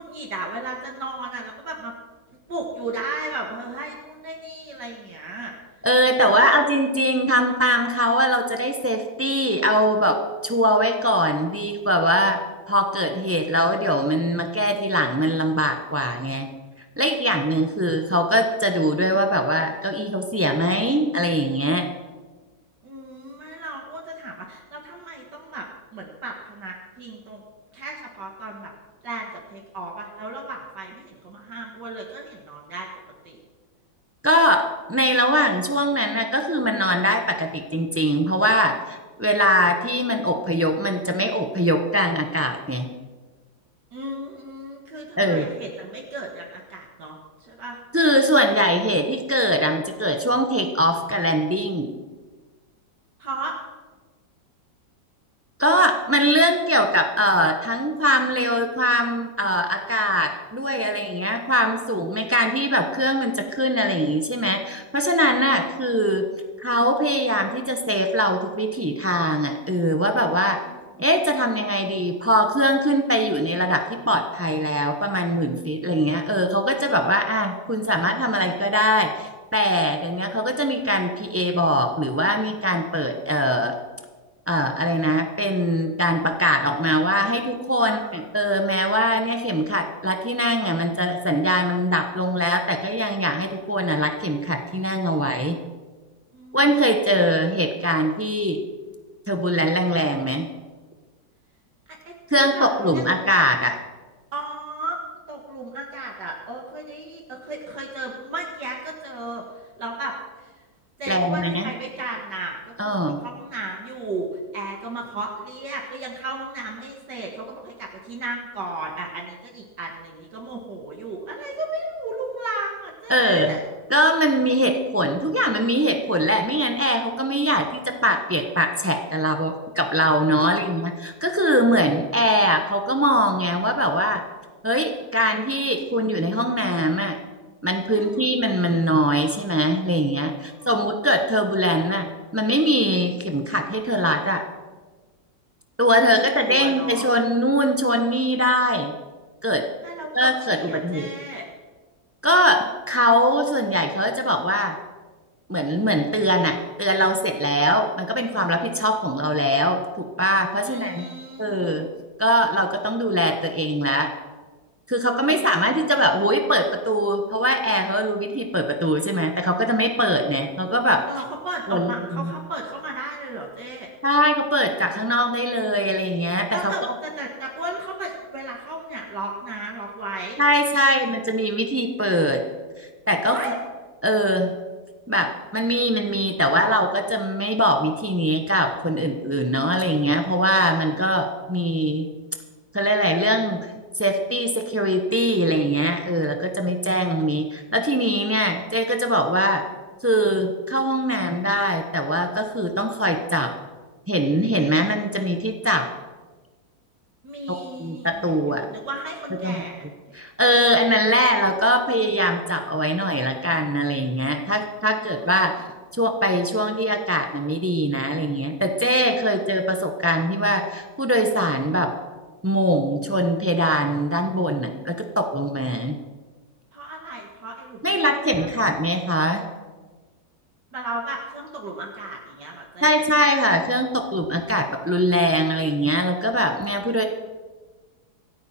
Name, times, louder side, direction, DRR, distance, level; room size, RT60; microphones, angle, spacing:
voice 1, 0.0-1.9 2.3-5.5 6.2-6.5 22.8-25.7 25.9-27.4 27.7-28.7 29.0-32.9 33.2-33.4 43.9-47.8 53.2-53.6 65.4-65.6 70.4-71.1 87.8-88.2 96.3-96.9 101.9-103.0 104.3-105.0 105.3-110.5 111.0-114.3 114.5-123.6 130.4-130.7 137.9-138.3 140.4-140.9 146.2-147.1 149.8-151.5 160.6-161.8 165.1-165.8 171.0-173.9 176.5-180.4 180.7-181.2 183.3-183.6 207.2-210.2 214.9-215.6 219.1-219.5 226.7-228.7 230.7-233.1, right 2 dB, 65° right, 0 dB, 2.3 m, -34 dB
voice 2, 5.8-12.4 12.7-16.5 17.0-21.9 34.2-42.9 45.2-45.5 47.9-52.0 55.6-66.2 66.6-70.6 71.0-83.8 84.5-95.6 96.5-98.6 99.3-100.5 102.3-103.8 111.1-111.7 112.8-113.2 123.1-123.5 123.9-134.2 134.6-137.2 137.6-142.1 142.3-144.4 145.8-149.0 149.4-149.6 150.1-151.1 152.2-154.8 155.5-161.0 161.4-161.9 162.2-164.1 164.9-171.1 171.7-172.3 174.0-176.7 180.4-182.4 182.8-183.4 184.0-184.6 185.1-192.1 192.7-193.7 194.0-199.6 200.0-203.5 204.1-205.9 207.5-208.6 209.4-209.6 210.1-215.5 216.0-221.9 222.4-226.0 227.8-229.4 232.8-237.0, equal, 10° right, 4 dB, 0.7 m, -22 dB
25.5 x 8.9 x 4.4 m, 1.3 s
omnidirectional pair, 2.0 m